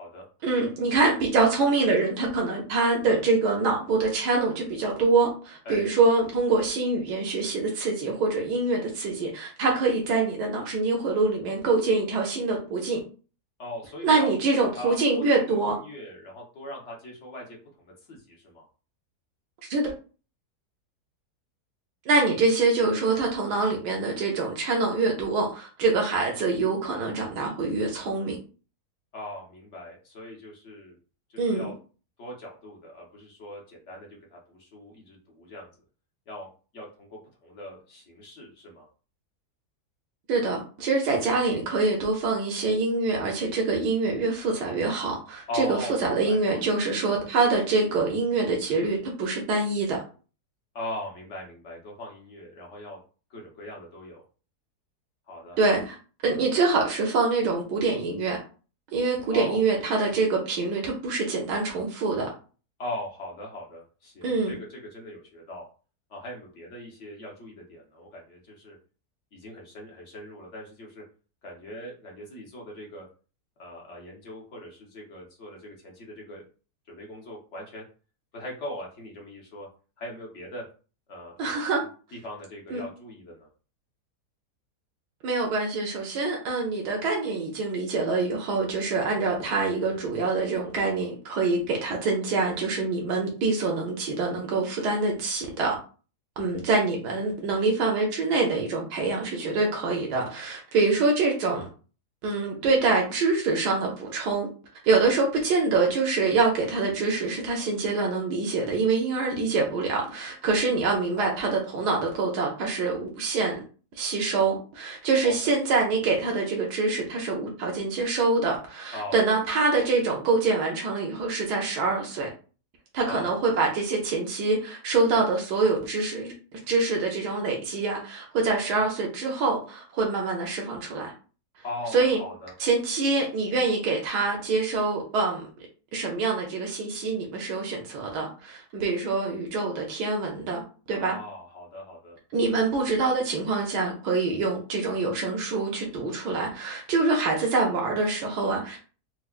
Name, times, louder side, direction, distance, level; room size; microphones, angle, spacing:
voice 1, 0.4-13.0 14.0-15.8 19.7-19.9 22.1-28.4 31.4-31.7 40.3-50.0 55.6-55.9 56.2-58.4 58.9-62.3 64.2-64.6 81.4-81.8 82.7-82.8 85.2-95.8 96.4-101.7 102.2-104.5 104.8-113.6 113.9-122.3 122.9-126.3 126.7-131.1 131.9-132.2 132.6-135.4 135.9-140.6 140.9-141.2 142.3-148.8, right 3 dB, 80° right, 1.3 m, -25 dB
voice 2, 13.6-18.6 29.1-31.0 31.3-31.7 32.2-35.7 36.3-36.5 36.7-38.8 45.5-46.8 50.7-53.0 53.3-54.2 55.3-55.7 59.3-59.7 62.8-65.7 66.1-68.8 69.3-71.0 71.4-73.0 73.6-76.4 76.9-77.8 78.3-79.7 80.0-80.6 81.1-81.5 81.8-83.5 111.2-111.4 115.1-115.6 118.9-119.3 123.1-123.3 131.6-132.5 140.9-142.2, left 1 dB, 50° left, 1.2 m, -40 dB
4.6 x 2.3 x 2.4 m
omnidirectional pair, 1.7 m